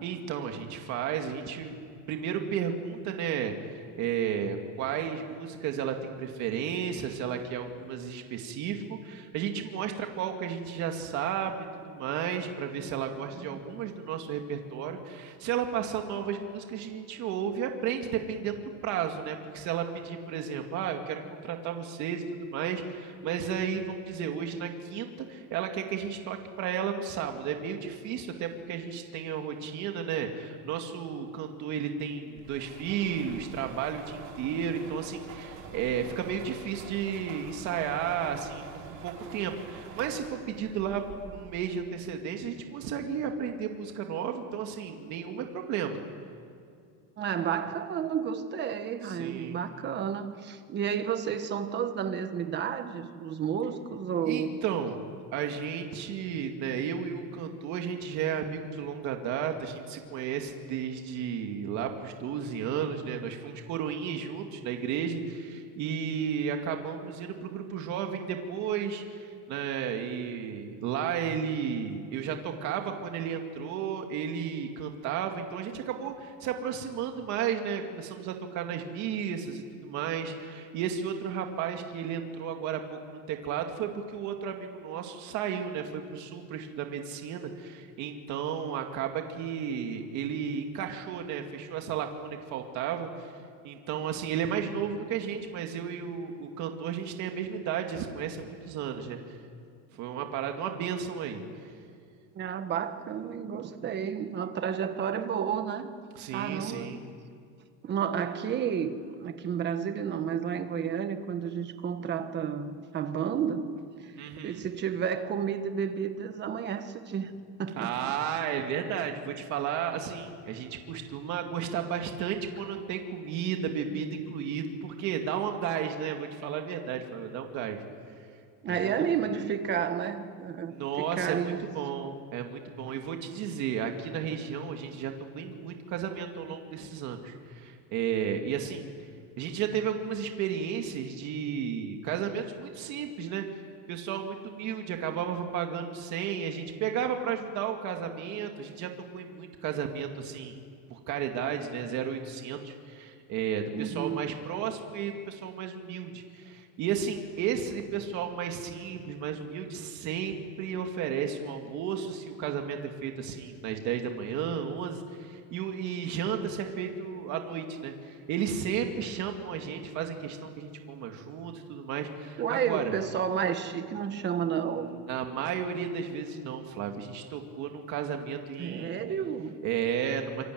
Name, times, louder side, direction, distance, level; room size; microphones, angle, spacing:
voice 1, 0.0-1.8 2.1-41.0 41.3-46.0 49.0-49.6 54.3-93.3 93.6-99.2 99.9-101.4 106.2-107.1 114.2-114.6 117.8-127.8 128.7-128.9 130.7-138.9 139.4-143.5 143.9-150.6 150.9-173.0 174.6-179.0 179.6-180.4, right 8 dB, 45° right, 2.3 m, -33 dB
sound 1, 32.4-41.7, right 5 dB, 70° right, 4.9 m, -46 dB
voice 2, 47.2-54.7 102.3-105.9 106.3-106.9 107.8-113.7 114.0-114.1 114.4-117.3 117.6-118.0 128.6-131.6 153.7-154.3 172.4-174.9 178.6-179.6, right 8 dB, 25° right, 1.4 m, -31 dB
27.0 x 23.5 x 9.3 m
cardioid pair, 175°, 41 cm